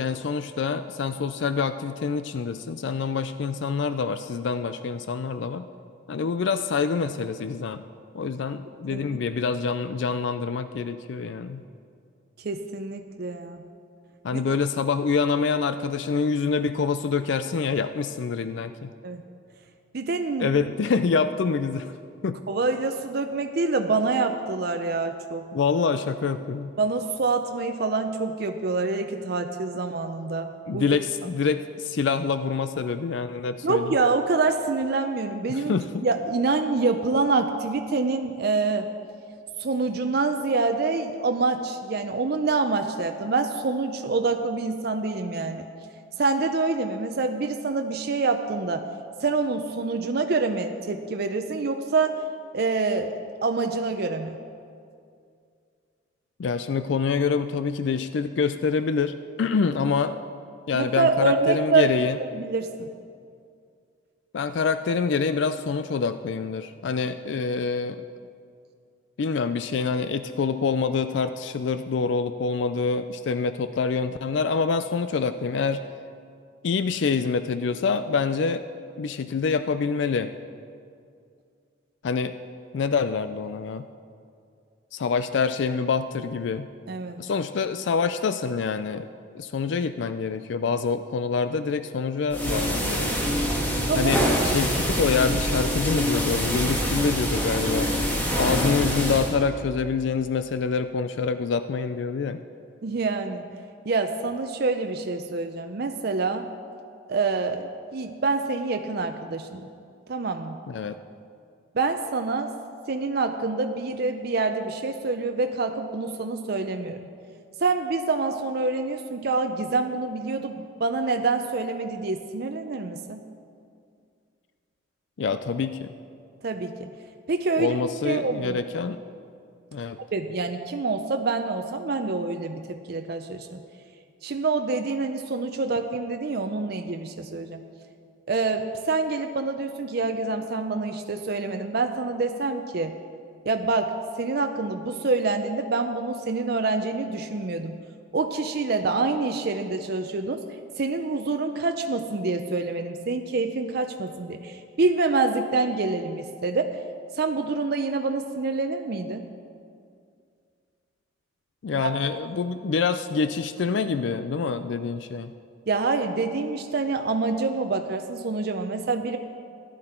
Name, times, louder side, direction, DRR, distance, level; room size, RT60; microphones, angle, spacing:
voice 1, 0.0-5.7 6.1-7.8 8.1-11.6 14.2-18.9 20.4-21.9 22.2-22.4 25.5-26.7 30.7-33.9 35.5-35.9 56.4-60.2 60.7-62.2 64.3-68.1 69.2-75.8 76.6-78.6 79.0-80.3 82.0-82.3 82.7-83.8 84.9-86.7 87.2-89.1 89.3-93.4 94.0-97.9 98.3-102.4 110.7-111.0 125.2-125.9 127.6-129.0 129.7-130.0 161.6-165.3, left 5 dB, 65° left, 11 dB, 0.4 m, -26 dB
voice 2, 12.4-13.6 14.3-14.4 19.0-19.2 19.9-20.5 22.5-25.5 26.8-31.0 33.6-35.7 36.0-38.9 39.6-45.6 46.2-48.9 49.2-52.2 52.5-53.1 53.4-54.4 60.7-61.9 62.3-62.9 86.9-87.2 93.9-94.1 102.8-103.5 103.9-106.5 107.1-109.7 110.1-110.6 111.7-112.5 112.9-117.1 117.6-123.2 126.4-126.9 127.3-127.8 128.0-128.6 130.1-133.6 134.2-137.6 138.3-142.9 143.5-147.8 148.1-150.4 150.8-156.8 157.2-159.3 161.7-161.9 165.7-169.2, right 3 dB, 55° right, 6 dB, 0.5 m, -26 dB
sound 1, 92.3-99.3, equal, 10° left, 1.7 m, -25 dB
14.5 x 11.0 x 4.4 m, 2.3 s
head